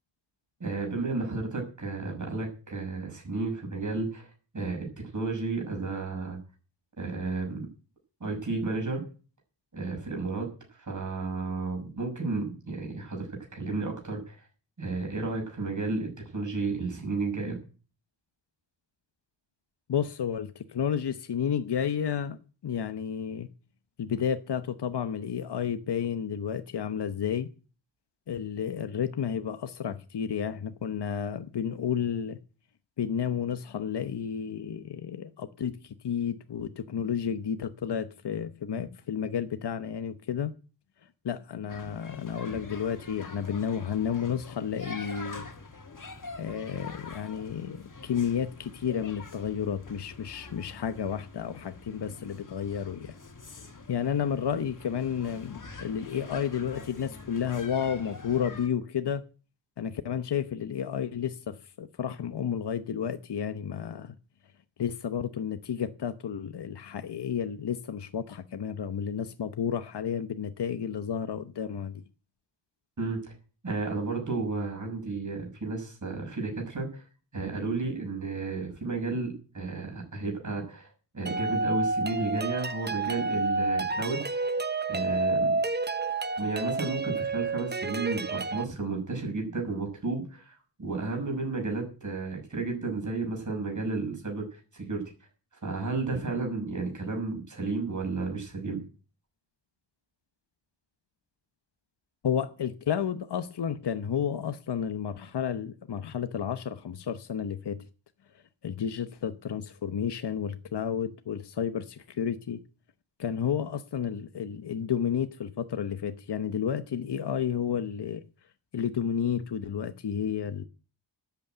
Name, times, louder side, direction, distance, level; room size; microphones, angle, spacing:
voice 1, 0.6-4.3 4.5-4.9 5.1-6.4 7.0-7.7 8.2-9.0 9.7-10.5 10.8-14.4 14.8-17.6 73.0-73.3 73.6-77.0 77.3-84.5 84.9-85.5 86.4-90.5 90.8-95.0 95.6-98.8, right 3 dB, 45° right, 6.2 m, -32 dB
voice 2, 19.9-23.5 24.0-27.5 28.3-32.4 33.0-40.5 41.2-45.5 46.4-53.2 53.5-53.6 53.9-59.2 59.8-64.2 64.8-72.0 102.2-107.8 108.6-112.6 113.2-118.2 118.7-120.6, left 8 dB, 65° left, 1.0 m, -31 dB
sound 1, 41.7-58.7, left 3 dB, 45° left, 2.2 m, -45 dB
sound 2, 81.3-88.6, right 3 dB, 25° right, 0.7 m, -29 dB
12.5 x 8.4 x 9.1 m
wide cardioid pair, 130°, 44 cm